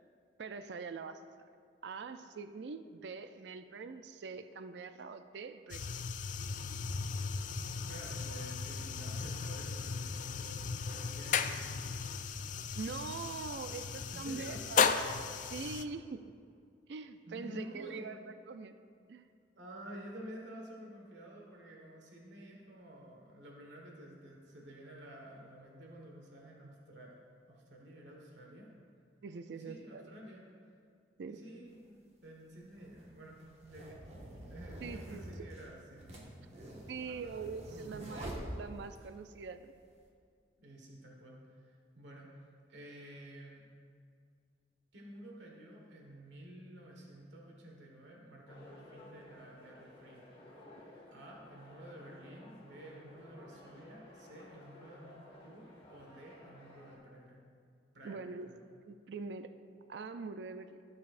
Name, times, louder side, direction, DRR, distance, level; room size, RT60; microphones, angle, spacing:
voice 1, 0.4-1.5 1.8-5.9 12.7-15.0 15.3-16.2 16.9-18.7 19.1-19.2 29.2-30.1 31.2-31.4 34.8-35.5 36.9-39.7 58.0-58.5 58.9-59.5 59.9-60.8, right 4 dB, 70° right, 9 dB, 0.4 m, -43 dB
sound 1, 5.7-15.8, left 6 dB, 45° left, 0.4 m, -36 dB
voice 2, 7.8-11.9 14.1-14.6 17.3-18.1 19.5-27.1 27.5-28.7 29.5-30.4 31.3-34.0 34.5-37.3 40.6-42.3 42.7-43.7 44.9-50.3 51.1-57.4 57.9-58.6, right 1 dB, 85° right, -1 dB, 1.4 m, -51 dB
sound 2, 31.7-31.8 32.7-39.1, right 1 dB, 40° right, 1.5 m, -46 dB
sound 3, 48.5-57.0, left 1 dB, 30° left, 1.9 m, -56 dB
16.0 x 7.4 x 2.5 m, 2.2 s
head